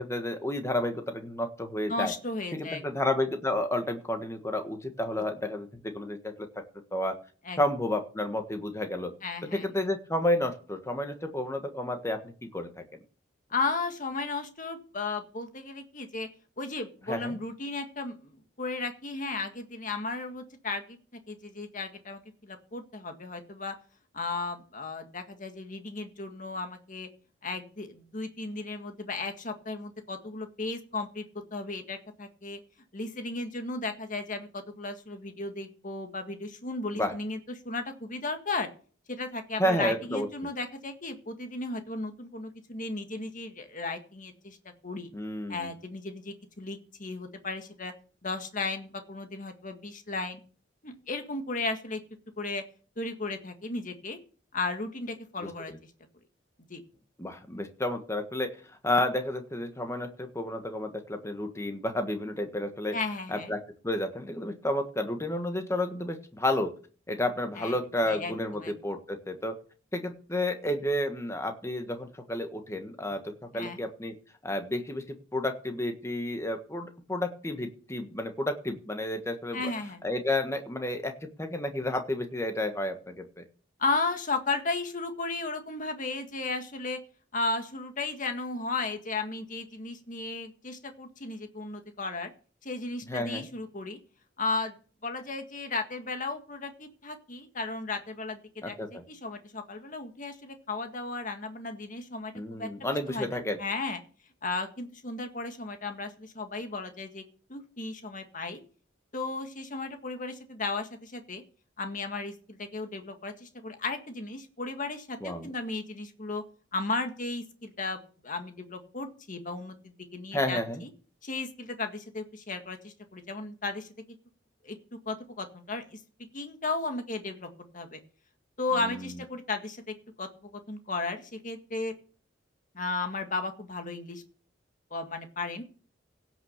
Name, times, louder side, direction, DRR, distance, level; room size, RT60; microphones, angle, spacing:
voice 1, 0.0-2.1 2.5-6.5 6.9-7.2 7.6-9.1 9.5-13.0 17.1-17.4 36.9-37.1 39.6-40.3 45.1-45.7 55.4-55.8 57.2-58.5 58.8-63.0 63.3-66.7 67.1-69.6 69.9-74.2 74.4-79.7 80.0-81.1 81.4-83.4 93.1-93.5 98.6-98.9 102.3-103.6 115.2-115.5 120.3-120.8 128.8-129.1, left 1 dB, 15° left, 6 dB, 1.5 m, -31 dB
voice 2, 1.9-2.8 7.5-7.6 9.2-9.7 13.5-16.3 16.6-18.3 18.6-21.0 21.3-23.7 24.1-27.1 27.4-32.6 32.9-37.4 37.6-38.7 39.1-44.6 44.8-45.1 45.5-47.9 48.2-50.4 50.8-52.0 52.4-52.6 53.0-54.2 54.5-55.7 56.7-56.8 62.9-63.5 67.6-67.7 68.0-68.3 68.6-68.7 73.5-73.8 79.5-80.0 83.8-87.0 87.3-92.3 92.6-94.0 94.4-94.8 95.0-98.4 98.6-104.0 104.4-107.2 107.5-108.6 109.1-111.4 111.8-116.4 116.7-120.6 121.2-124.2 124.6-126.0 126.3-128.0 128.6-132.0 132.7-134.2 134.9-135.6, left 3 dB, 45° left, 6 dB, 1.8 m, -35 dB
17.0 x 6.1 x 6.6 m, 0.41 s
head